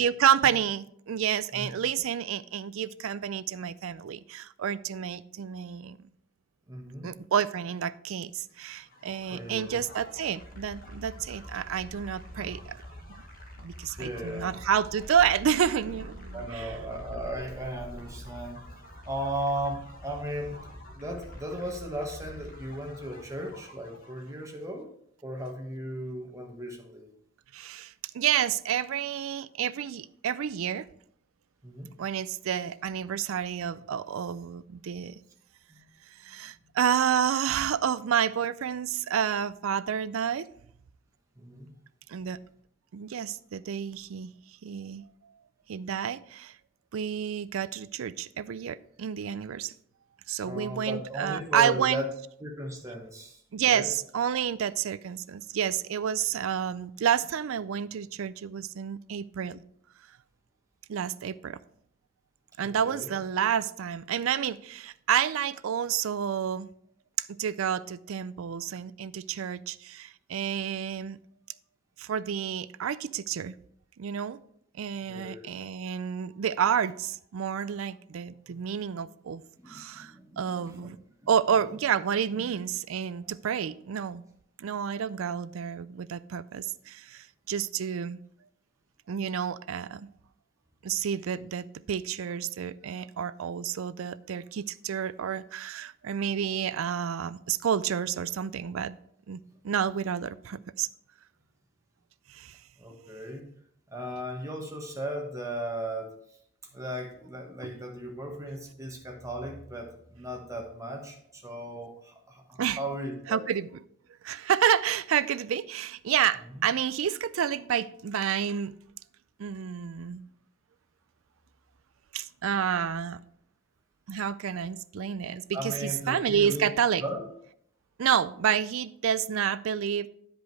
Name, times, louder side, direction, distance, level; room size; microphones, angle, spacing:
voice 1, 0.0-6.0 7.0-12.8 13.6-16.9 27.5-30.9 32.0-35.2 36.2-40.5 42.1-42.4 42.9-44.3 44.6-45.0 45.7-46.5 46.9-49.7 50.3-52.0 53.5-59.6 60.9-61.6 62.6-66.7 67.2-71.2 72.0-73.5 74.0-74.4 74.8-81.0 81.3-84.2 84.6-88.2 89.1-90.1 90.8-99.0 99.3-99.4 99.6-100.9 102.3-102.6 103.0-103.1 107.6-107.7 112.6-112.8 113.3-113.7 114.2-118.7 119.4-120.2 122.1-123.2 124.1-127.0 128.0-130.1, right 8 dB, 75° right, 0.4 m, -29 dB
voice 2, 6.7-7.1 9.3-9.8 14.0-14.5 16.3-18.6 19.0-24.9 25.2-27.1 31.6-31.9 35.7-35.8 36.5-36.6 41.4-41.7 50.5-52.1 52.4-53.4 53.7-53.9 62.8-63.2 75.1-75.5 79.6-80.9 82.3-82.5 83.2-83.4 102.8-103.4 103.9-106.1 106.7-113.5 116.5-116.6 125.5-126.7 127.0-127.3, right 1 dB, 15° right, 1.4 m, -36 dB
sound 1, 8.8-24.4, equal, 45° left, 1.4 m, -46 dB
10.0 x 5.1 x 4.7 m
head